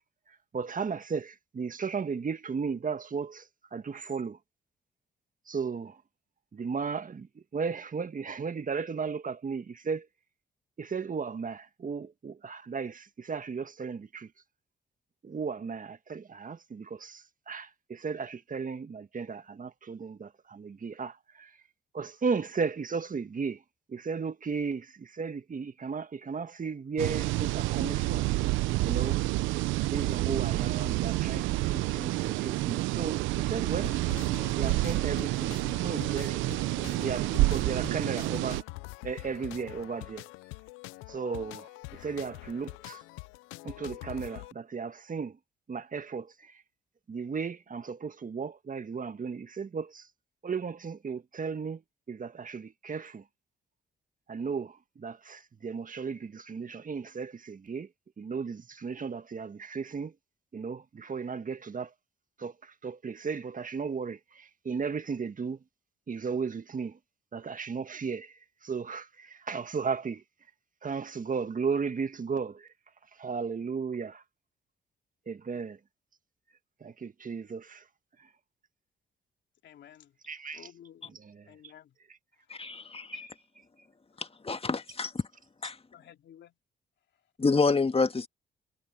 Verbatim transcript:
But her myself, the instruction they give to me, that's what I do follow. So the man, when when the when the director now look at me, he said, he said, "Who am I? Who, who ah, that is?" He said, "I should just tell him the truth. Who am I?" I tell, I asked him because ah, he said I should tell him my gender, and I told him that I'm a gay. Ah, because he himself is also a gay. He said, okay. He said he, he cannot he cannot see where things are coming from. You know, based on who I am, they are trying to inculcate me. So he said, well, we are seeing everything. He is very, yeah, because there are cameras over eh, everywhere over there. So he said they have looked into the camera, that they have seen my effort, the way I'm supposed to walk. That is the way I'm doing it. He said, but only one thing he will tell me is that I should be careful. I know that there must surely be discrimination. He himself is a gay. He knows the discrimination that he has been facing, you know, before he now get to that top top place. Say, but I should not worry. In everything they do, he's always with me. That I should not fear. So I'm so happy. Thanks to God. Glory be to God. Hallelujah. Amen. Thank you, Jesus. Amen. Amen. Amen. Go ahead, Leela. Good morning, brothers.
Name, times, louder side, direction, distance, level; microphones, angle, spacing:
voice 1, 0.3-4.4 5.5-6.0 6.5-10.1 10.8-14.3 15.2-21.6 21.9-23.6 23.9-28.3 28.8-29.2 29.8-34.0 34.6-36.4 37.0-38.6 39.0-40.3 41.1-43.0 43.6-45.4 45.7-46.6 47.1-50.1 50.4-51.8 52.1-53.3 54.3-57.9 58.2-60.2 60.5-61.9 62.4-65.6 66.1-67.0 67.3-70.2 70.8-72.7 73.1-74.2 75.3-75.8 76.8-77.9 78.2-78.3 80.3-80.7 81.2-81.7 83.1-83.3, right 5 dB, 45° right, 1.9 m, -35 dB
sound 1, 27.0-38.6, right 19 dB, 80° right, 0.8 m, -29 dB
sound 2, 33.8-44.5, left 22 dB, 85° left, 0.7 m, -45 dB
voice 2, 79.6-80.2 80.5-81.2 81.5-82.0 82.3-83.0 84.1-84.2 85.9-86.6, left 10 dB, 70° left, 3.2 m, -54 dB
voice 3, 82.5-83.3 84.2-85.2 85.6-85.8 87.4-88.3, left 4 dB, 30° left, 2.0 m, -28 dB
hypercardioid pair, 50°, 20 cm